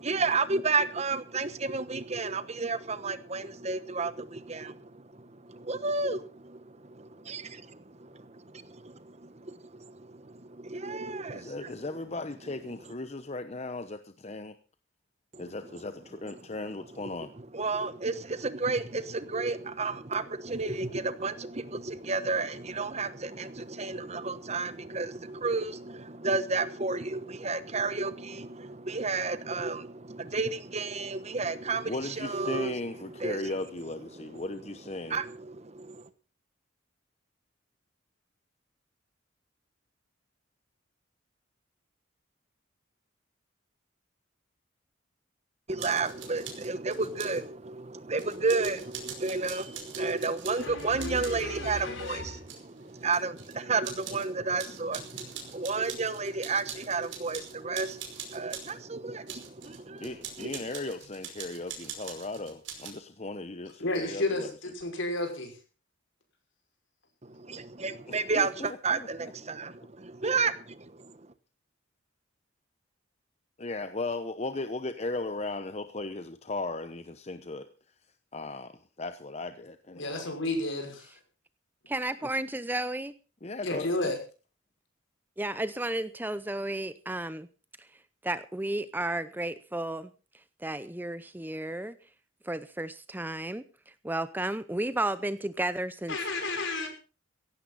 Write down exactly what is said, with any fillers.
Yeah, I'll be back um Thanksgiving weekend. I'll be there from like Wednesday throughout the weekend. Woohoo! Is, Yes. that, is everybody taking cruises right now? Is that the thing? Is that is that the trend? trend? What's going on? Well, it's it's a great it's a great um opportunity to get a bunch of people together, and you don't have to entertain them the whole time because the cruise does that for you. We had karaoke, we had um a dating game, we had comedy What did you shows. sing for There's karaoke, Legacy? What did you sing? I laughed, but they, they were good. They were good, you know. And uh, one good, one young lady had a voice out of out of the one that I saw. One young lady actually had a voice. The rest, uh, not so much. Mm-mm. Me, me and Ariel sang karaoke in Colorado. I'm disappointed you didn't sing Yeah, you should karaoke, have did Legacy. some karaoke. May- Maybe I'll try it the next time. Yeah, well, we'll we'll get we'll get Ariel around and he'll play his guitar and then you can sing to it. Um, that's what I did Yeah, that's anyway. what we did. Can I pour into Zoe? Yeah, Yeah, go do ahead. it. Yeah, I just wanted to tell Zoe um, that we are grateful that you're here for the first time. Welcome. We've all been together since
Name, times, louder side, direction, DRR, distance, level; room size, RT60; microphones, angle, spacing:
voice 1, 0.0-6.2 7.3-7.4 8.8-11.7 15.3-15.5 17.0-32.8 33.1-33.5 34.1-34.6 35.0-36.1 45.7-60.6 67.2-71.3, right 4 dB, 35° right, 14 dB, 1.1 m, -32 dB
voice 2, 11.3-14.5 15.4-17.3 31.8-35.2 60.0-64.5 68.1-69.3 73.6-77.7 78.3-80.3 83.4-84.1, left 2 dB, 35° left, 10 dB, 0.9 m, -37 dB
sound 1, 45.8-47.4 48.2-51.6 52.4-53.6 53.8-54.3 54.6-58.8 59.3-62.9, right 7 dB, 65° right, 5.4 m, -43 dB
voice 3, 50.6-52.4 63.8-65.6 79.9-81.2 83.6-84.2 96.1-96.9, left 2 dB, 70° left, 4 dB, 5.8 m, -32 dB
voice 4, 81.9-83.1 85.4-87.5 88.2-90.1 90.6-91.9 92.4-93.6 94.0-96.2, right 1 dB, 10° right, 14 dB, 0.6 m, -33 dB
17.0 x 16.0 x 4.1 m, 0.35 s
head